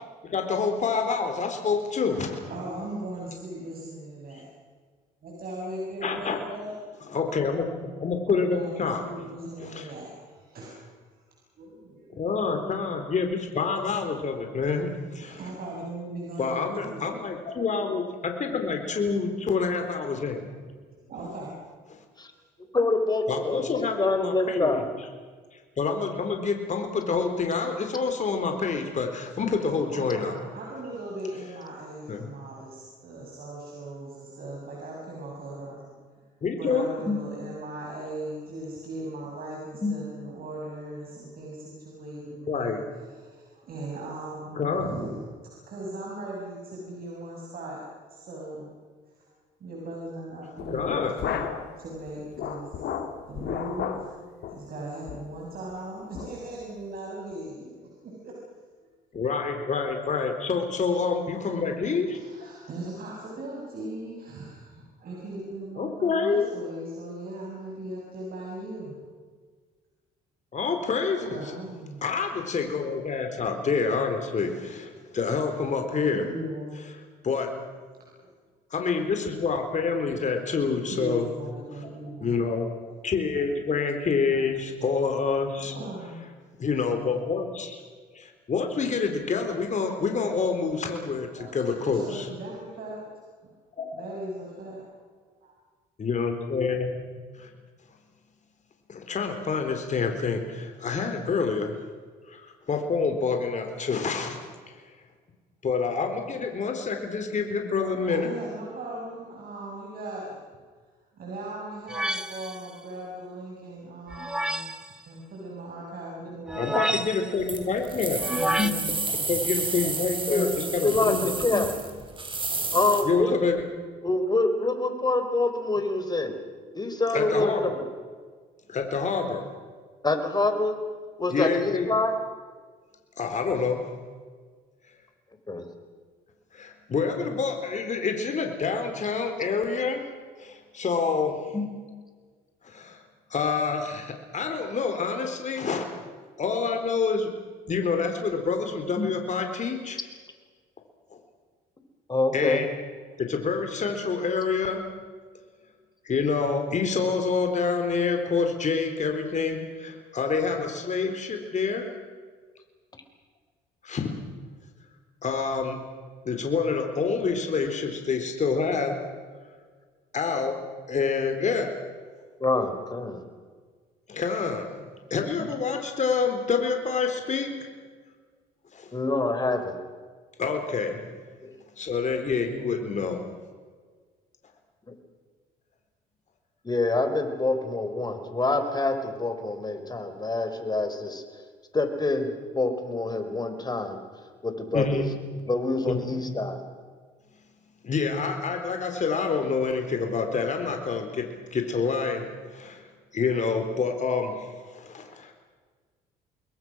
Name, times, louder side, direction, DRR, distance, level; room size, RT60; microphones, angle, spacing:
voice 1, 0.2-2.4 4.3-4.5 6.0-6.4 7.1-7.7 8.0-9.0 9.6-9.9 12.1-15.4 16.4-20.5 23.3-24.8 25.8-30.3 32.1-32.3 36.4-36.9 42.5-42.8 44.6-45.0 50.7-51.2 59.1-62.2 65.8-66.4 70.5-71.4 72.0-76.2 77.2-77.5 78.7-81.3 82.2-85.8 86.6-87.8 88.1-92.3 93.8-93.9 96.0-97.0 97.4-97.5 98.9-101.7 102.3-104.4 104.7-104.8 105.6-108.3 116.6-118.3 119.3-121.3 123.0-123.6 127.1-127.8 128.7-129.4 131.3-131.9 133.2-133.8 136.5-140.0 140.4-141.5 142.6-143.0 143.3-145.9 146.4-147.3 147.7-150.0 151.1-151.2 152.3-152.7 153.2-154.8 156.0-161.9 163.8-164.2 165.2-165.8 166.3-169.0 170.1-170.6 170.9-171.8 174.1-174.7 175.1-177.5 178.7-178.9 180.4-181.0 181.8-183.2 194.7-195.1 195.9-196.2 197.8-202.8 203.1-205.3, left 5 dB, 45° left, 5 dB, 3.9 m, -27 dB
voice 2, 2.1-4.4 5.2-6.8 8.3-10.9 11.6-12.2 12.6-12.7 15.2-17.1 19.2-19.3 21.1-21.5 29.9-35.8 36.6-42.8 43.1-47.8 48.1-48.7 49.2-49.3 49.6-52.9 53.3-58.4 58.8-58.9 60.9-61.0 62.1-69.0 71.2-72.0 76.0-76.8 78.2-78.3 80.9-82.3 84.3-84.4 85.5-86.3 91.3-93.0 93.9-94.8 95.4-95.5 107.8-110.4 111.1-114.7 115.0-116.7 118.2-119.3 120.8-120.9 122.7-122.9, right 1 dB, 55° right, -2 dB, 7.1 m, -38 dB
voice 3, 22.7-24.8 37.1-37.2 39.8-40.0 118.6-118.7 120.3-120.5 120.8-121.7 122.7-123.3 124.0-126.3 126.7-127.8 130.0-130.8 131.2-132.1 135.5-135.7 141.5-141.7 149.0-149.1 152.1-152.6 172.4-173.2 178.9-179.8 181.4-181.5 186.6-191.2 191.7-194.0 194.4-195.1 195.5-196.6, left 2 dB, 20° left, 7 dB, 4.8 m, -26 dB
sound 1, 50.6-51.7 52.1-54.1 54.4-54.6 55.1-55.3 55.7-55.8 56.2-56.4, left 8 dB, 65° left, 2.6 m, -33 dB
sound 2, 111.9-112.7 114.1-114.9 116.5-117.4 118.2-118.7, right 1 dB, 5° right, 1.9 m, -29 dB
sound 3, 117.5-123.0, right 3 dB, 30° right, 4.6 m, -31 dB
28.0 x 21.5 x 6.3 m, 1.5 s
supercardioid pair, 75°, 18 cm